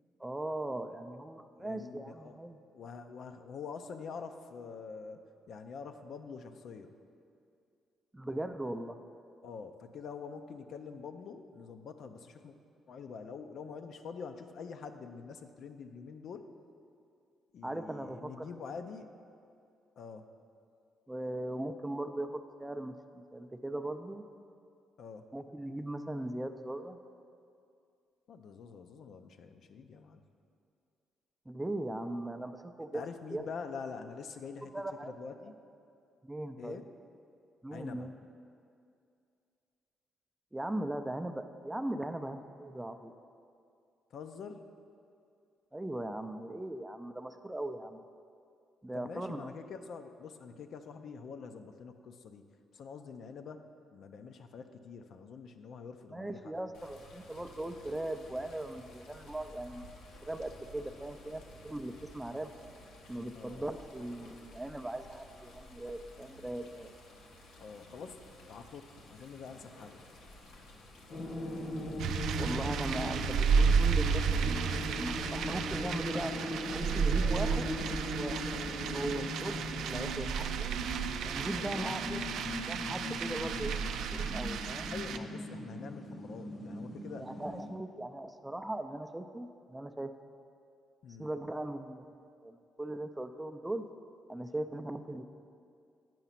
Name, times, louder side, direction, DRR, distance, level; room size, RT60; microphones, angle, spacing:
voice 1, 0.2-2.6 8.1-9.0 17.6-18.5 21.1-24.2 25.3-27.0 31.5-33.5 34.6-35.1 36.2-36.8 37.6-38.1 40.5-43.1 45.7-48.0 48.8-49.5 56.1-59.9 60.2-62.5 63.1-66.9 72.4-76.3 76.7-77.7 78.2-78.4 78.9-80.7 81.2-82.3 82.7-83.8 84.1-84.9 87.2-90.1 91.2-92.0 92.4-93.9 94.3-95.2, right 1 dB, 10° right, 8 dB, 0.4 m, -39 dB
voice 2, 1.6-2.4 2.7-5.2 5.5-7.0 9.4-12.6 12.9-16.5 17.5-19.1 20.0-20.3 25.0-25.3 28.3-30.2 32.9-34.7 35.0-35.5 36.6-36.9 37.7-38.1 44.1-44.6 48.9-52.4 52.7-53.6 53.9-56.5 63.3-63.7 67.6-68.2 68.5-70.0 77.1-77.4 81.5-81.9 84.9-87.8 91.0-91.3, left 5 dB, 65° left, 7 dB, 0.5 m, -46 dB
Water, 56.7-75.4, left 1 dB, 90° left, 1.0 m, -53 dB
sound 1, 71.1-87.7, left 1 dB, 45° left, 0.9 m, -39 dB
FP Rainstorm, 72.0-85.2, right 6 dB, 80° right, 0.4 m, -32 dB
9.2 x 4.9 x 5.7 m, 2.4 s
cardioid pair, 90°, 0 cm